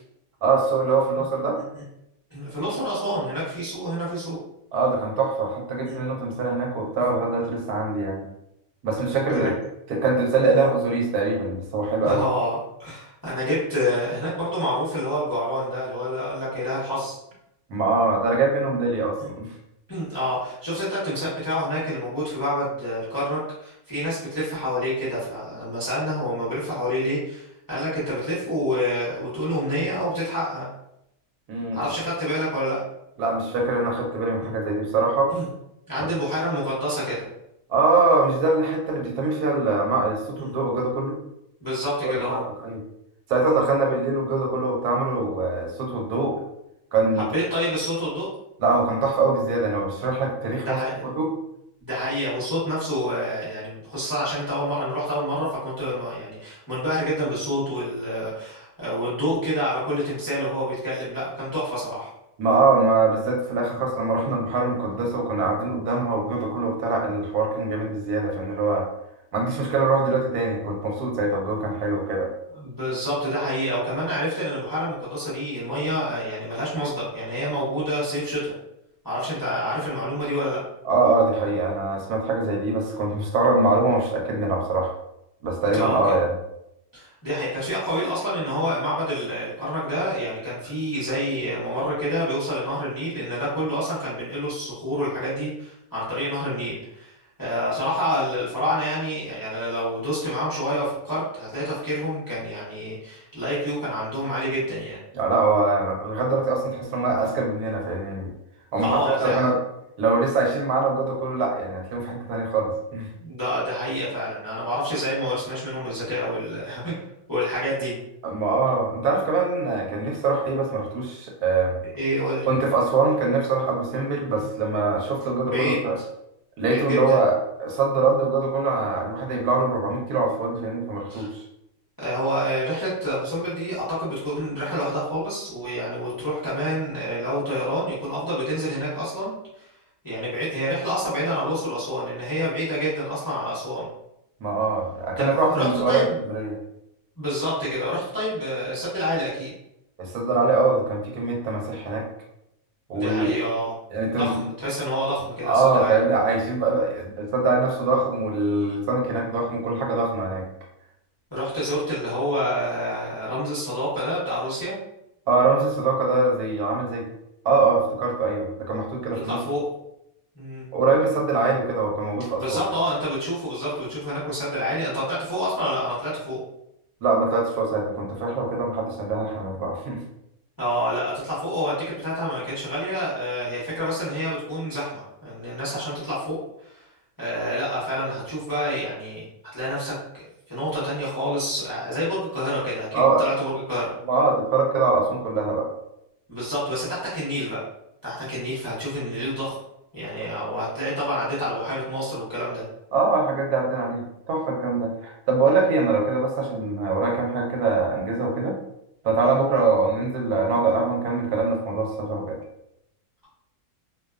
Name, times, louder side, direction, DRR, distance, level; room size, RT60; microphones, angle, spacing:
voice 1, 0.4-1.6 4.7-8.2 8.8-9.6 9.9-12.2 17.7-19.5 31.5-31.8 33.2-35.4 36.0-36.1 37.7-41.2 42.0-42.8 43.3-46.4 46.9-47.3 48.6-51.3 62.4-68.9 69.3-72.3 80.8-84.9 85.4-86.3 105.1-108.3 108.7-109.6 110.0-113.1 118.2-121.8 122.4-126.0 126.6-131.4 144.4-146.6 150.0-152.1 152.9-153.3 153.9-154.4 155.4-160.5 165.3-167.1 167.4-169.4 170.7-172.6 177.0-180.0 192.9-193.3 194.0-195.7 202.9-208.6 209.0-212.4, right 3 dB, 85° right, 0 dB, 1.1 m, -23 dB
voice 2, 2.3-4.4 5.8-5.9 7.0-7.1 9.3-9.5 10.5-10.7 12.0-17.2 19.9-30.7 31.7-32.8 35.3-35.4 35.9-37.3 40.4-40.5 41.6-42.4 43.4-43.6 47.3-48.3 50.6-51.2 51.9-62.1 72.5-78.5 79.0-80.6 85.8-86.1 86.9-105.0 108.8-109.5 113.2-117.0 117.3-117.9 121.9-122.5 125.5-126.0 126.7-127.2 131.1-131.3 132.0-139.7 140.0-143.9 145.2-146.1 147.2-149.5 152.9-153.7 154.1-156.0 161.3-164.8 169.2-169.6 170.3-170.7 172.4-176.4 180.6-186.9 187.2-193.9 196.3-197.6 198.0-199.6 199.9-202.6, equal, 20° left, -10 dB, 0.6 m, -28 dB
2.5 x 2.2 x 2.3 m, 0.82 s
omnidirectional pair, 1.6 m